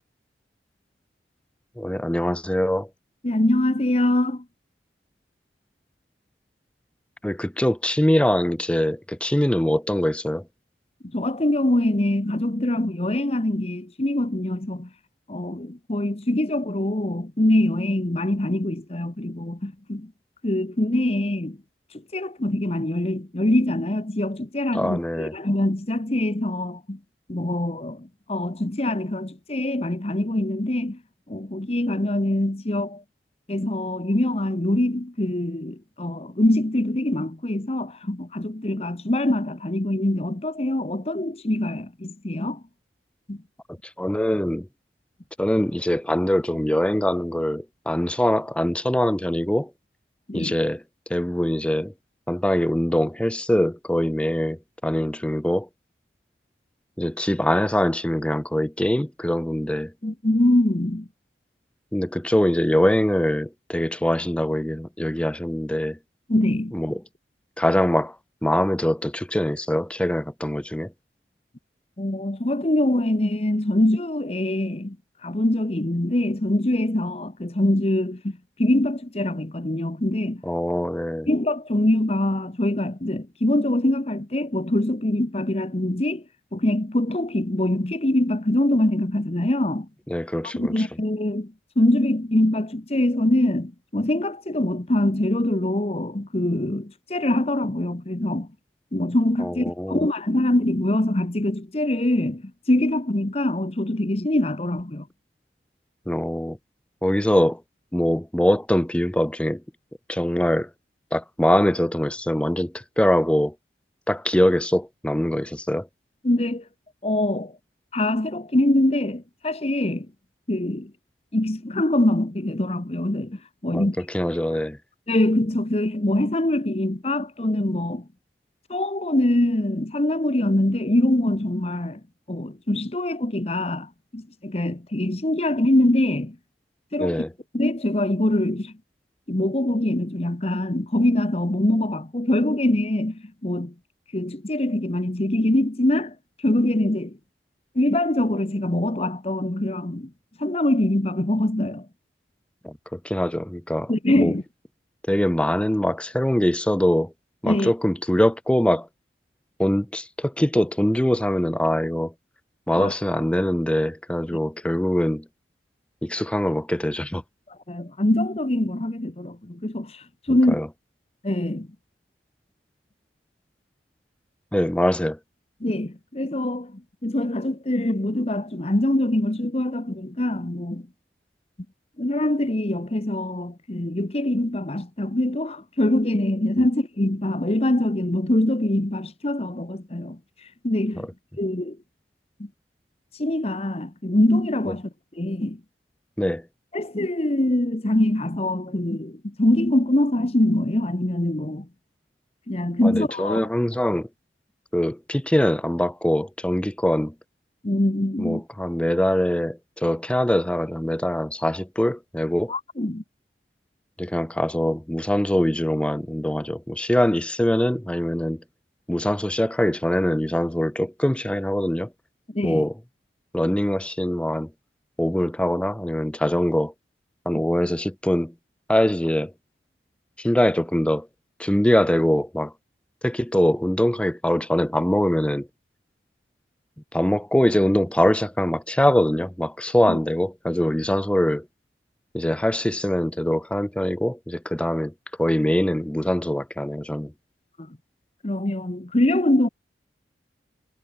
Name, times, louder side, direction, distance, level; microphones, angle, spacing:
voice 1, 1.8-2.9 7.2-10.5 24.7-25.3 44.0-44.7 45.4-49.7 50.3-50.8 51.1-51.9 52.3-55.7 57.0-59.9 61.9-66.0 66.7-67.0 67.6-68.2 68.4-70.9 80.5-81.3 90.1-90.8 99.4-100.0 106.1-106.6 107.0-107.6 107.9-109.6 110.1-110.7 111.1-113.5 114.1-115.9 123.7-124.8 137.0-137.3 152.6-153.9 154.2-154.3 155.1-157.1 157.4-158.9 159.6-162.1 162.7-165.2 166.0-167.2 170.3-170.7 174.5-175.2 196.2-196.4 202.8-204.1 204.7-207.1 208.2-212.5 214.0-218.4 218.9-221.9 222.4-222.7 223.3-224.5 225.0-226.7 227.3-228.3 228.7-229.3 230.2-231.1 231.4-232.5 233.0-235.5 236.9-241.5 242.1-244.9 245.2-247.1, equal, 5° left, 0.5 m, -23 dB
voice 2, 3.2-4.4 11.1-14.9 15.3-20.1 20.4-21.6 22.1-27.0 27.3-31.0 31.3-33.0 33.5-42.6 43.3-43.4 50.3-50.6 60.0-61.1 66.3-66.8 72.0-75.0 75.2-80.4 81.3-86.2 86.5-89.9 90.6-98.5 98.9-105.1 116.2-116.6 117.0-117.6 117.9-120.1 120.5-120.9 121.3-124.0 125.1-128.1 128.7-132.0 132.3-136.4 136.9-137.2 137.5-138.7 139.3-143.7 144.1-147.2 147.7-150.1 150.4-151.9 153.9-154.4 157.5-157.7 162.8-162.9 167.5-170.6 171.2-171.7 175.6-180.9 182.0-190.2 190.6-191.1 191.4-191.8 192.4-192.5 193.1-195.6 196.7-201.7 202.5-203.4 207.6-208.4 212.5-213.0 222.3-222.7 239.9-240.0 247.6-247.8 248.2-249.5, left 1 dB, 35° left, 1.1 m, -24 dB
head